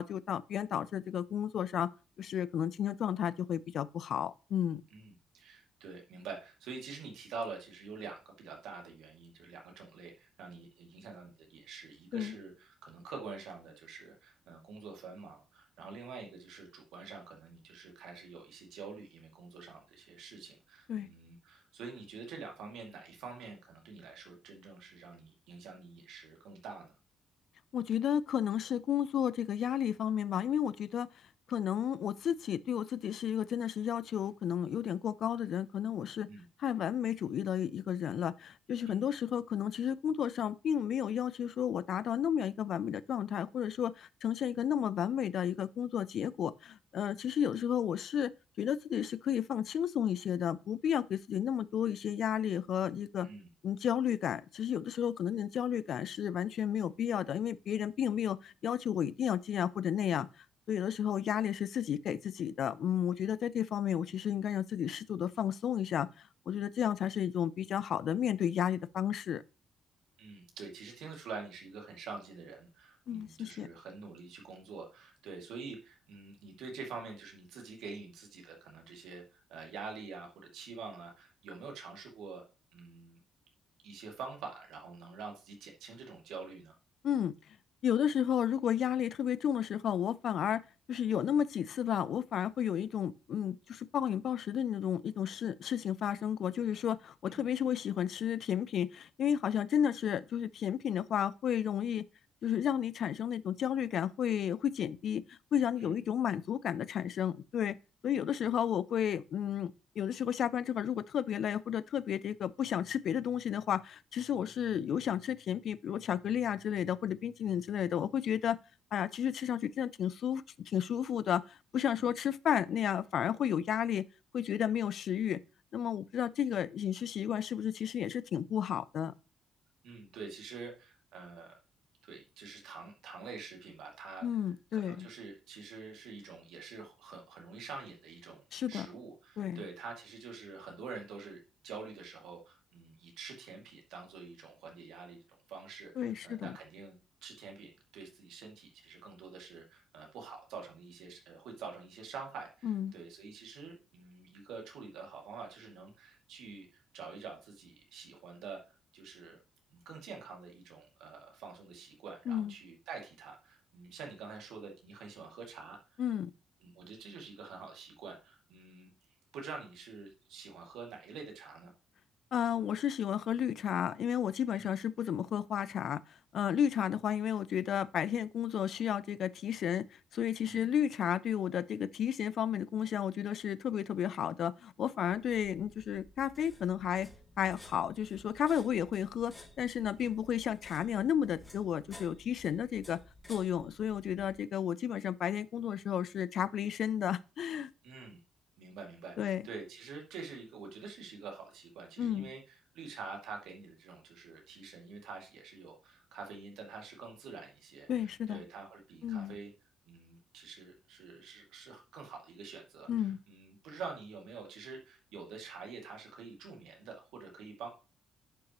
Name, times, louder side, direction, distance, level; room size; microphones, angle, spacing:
voice 1, 0.0-1.9 2.2-4.8 12.1-12.4 20.9-21.1 27.7-31.1 31.5-36.3 36.6-48.3 48.6-53.3 53.6-60.3 60.7-66.1 66.5-69.4 73.1-73.7 87.0-87.3 87.8-90.6 90.9-102.1 102.4-107.8 108.0-118.6 118.9-124.1 124.3-125.4 125.7-129.1 134.2-135.1 138.5-138.9 139.4-139.6 146.0-146.5 152.6-152.9 162.3-162.5 166.0-166.3 172.3-176.0 176.3-179.9 180.1-187.1 187.4-193.0 193.3-197.7 199.2-199.4 202.0-202.3 207.9-208.4 209.0-209.4 212.9-213.2, left 9 dB, 65° left, 0.4 m, -32 dB
voice 2, 4.9-26.9 36.3-36.5 38.8-39.1 53.2-53.5 70.2-82.4 82.7-83.2 83.8-86.8 97.3-97.4 105.8-106.0 122.0-122.1 129.8-131.6 132.0-134.3 134.7-159.4 159.7-166.0 166.6-168.9 169.3-171.7 174.5-174.7 180.4-180.7 190.0-190.1 197.8-198.2 198.6-209.5 209.9-217.7, right 4 dB, 90° right, 2.3 m, -47 dB
sound 1, 185.1-194.4, left 2 dB, 20° left, 2.4 m, -56 dB
10.5 x 5.9 x 3.0 m
cardioid pair, 90°, 0 cm